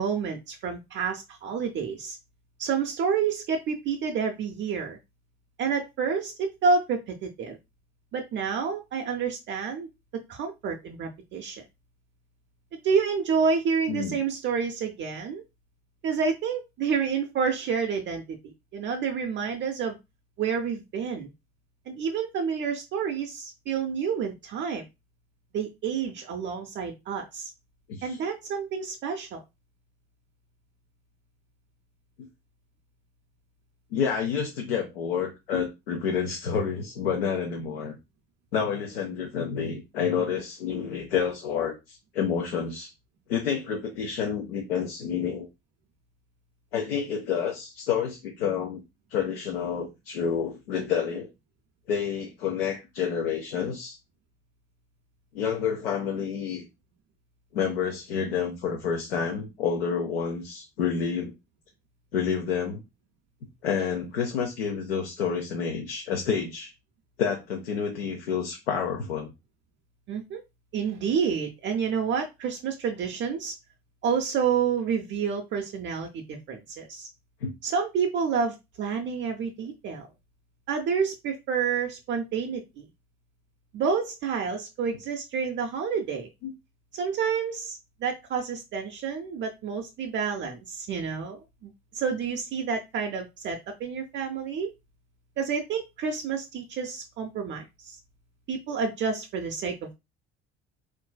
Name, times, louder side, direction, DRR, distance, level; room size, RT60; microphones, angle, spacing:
voice 1, 0.0-2.2 2.6-5.0 5.6-7.6 8.1-9.9 10.3-11.6 12.7-15.4 16.0-20.0 20.4-21.3 21.9-24.8 25.5-27.5 28.0-29.4 63.8-63.9 70.1-70.4 70.7-73.5 74.0-77.1 77.6-80.1 80.7-82.8 83.7-86.3 86.9-94.7 95.4-98.0 98.5-99.8, right 6 dB, 35° right, 2 dB, 0.5 m, -29 dB
voice 2, 33.9-38.0 38.5-42.9 43.3-45.5 46.7-48.8 49.1-51.3 51.9-54.0 55.3-56.6 57.5-61.3 62.1-62.8 63.6-66.7 67.2-69.3 77.4-77.5 86.4-86.5, left 7 dB, 70° left, 1 dB, 0.7 m, -29 dB
3.8 x 2.5 x 2.2 m, 0.23 s
figure-of-eight pair, 55°, 31 cm